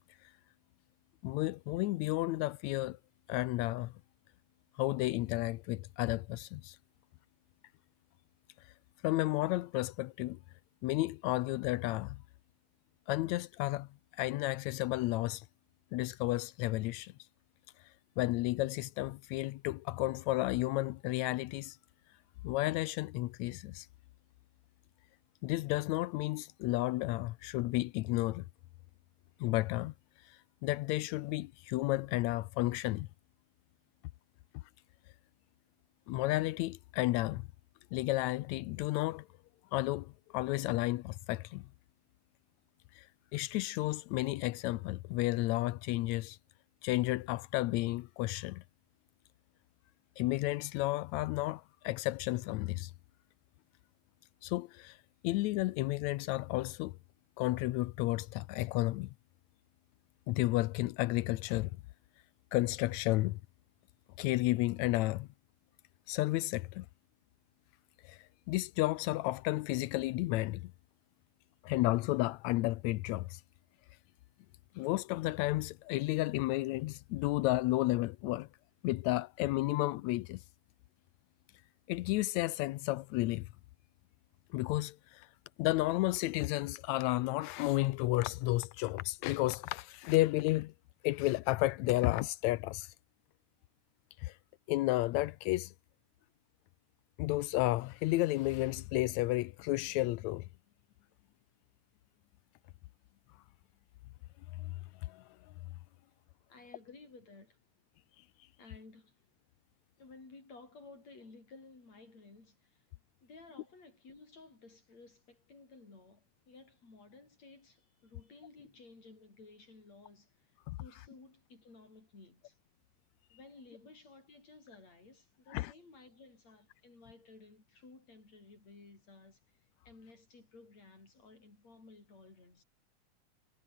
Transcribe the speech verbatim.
Mo- moving beyond the fear and uh, how they interact with other persons. From a moral perspective, many argue that uh, unjust or inaccessible laws discovers revolutions. When legal systems fail to account for uh, human realities, violation increases. This does not mean law uh, should be ignored, but uh, that they should be human and uh, functioning. Morality and uh, legality do not allow, always align perfectly. History shows many examples where law changes changed after being questioned. Immigrants' law are not exception from this. So, illegal immigrants are also contribute towards the economy. They work in agriculture, construction, caregiving, and a service sector. These jobs are often physically demanding and also the underpaid jobs. Most of the times, illegal immigrants do the low level work with the, a minimum wages. It gives a sense of relief because the normal citizens are uh, not moving towards those jobs because they believe it will affect their uh, status. In uh, that case, those uh, illegal immigrants plays a very crucial role. I agree with it. And when we talk about the illegal migrants, they are often accused of disrespecting the law, yet modern states routinely change immigration laws to suit economic needs. When labor shortages arise, the same migrants are invited in through temporary visas, amnesty programs, or informal tolerance.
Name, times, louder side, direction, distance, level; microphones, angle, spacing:
voice 1, 1.2-3.0 3.3-3.9 4.8-6.8 9.0-10.4 10.8-12.2 13.1-13.9 14.2-15.4 15.9-17.1 18.2-21.8 22.4-23.9 25.4-28.5 29.4-29.9 30.2-33.1 36.1-37.5 37.9-39.2 39.7-41.6 42.9-43.1 43.3-46.4 46.8-48.6 50.2-52.9 54.4-55.0 55.2-57.0 57.4-59.1 60.3-61.7 62.5-63.4 64.2-65.3 66.1-66.9 68.0-68.2 68.5-70.7 71.6-73.4 74.8-78.5 78.8-80.4 81.9-83.5 84.5-85.3 85.6-90.7 91.0-92.9 94.2-94.4 94.7-95.7 97.2-100.5 104.6-104.7 105.0-105.2 120.7-120.8 125.5-125.7, left 18 dB, 90° left, 1.6 m, -32 dB
voice 2, 106.5-107.6 108.6-109.2 110.0-112.9 113.2-120.5 120.8-122.6 123.3-129.6 129.9-132.6, left 3 dB, 50° left, 8.6 m, -56 dB
omnidirectional pair, 3.8 m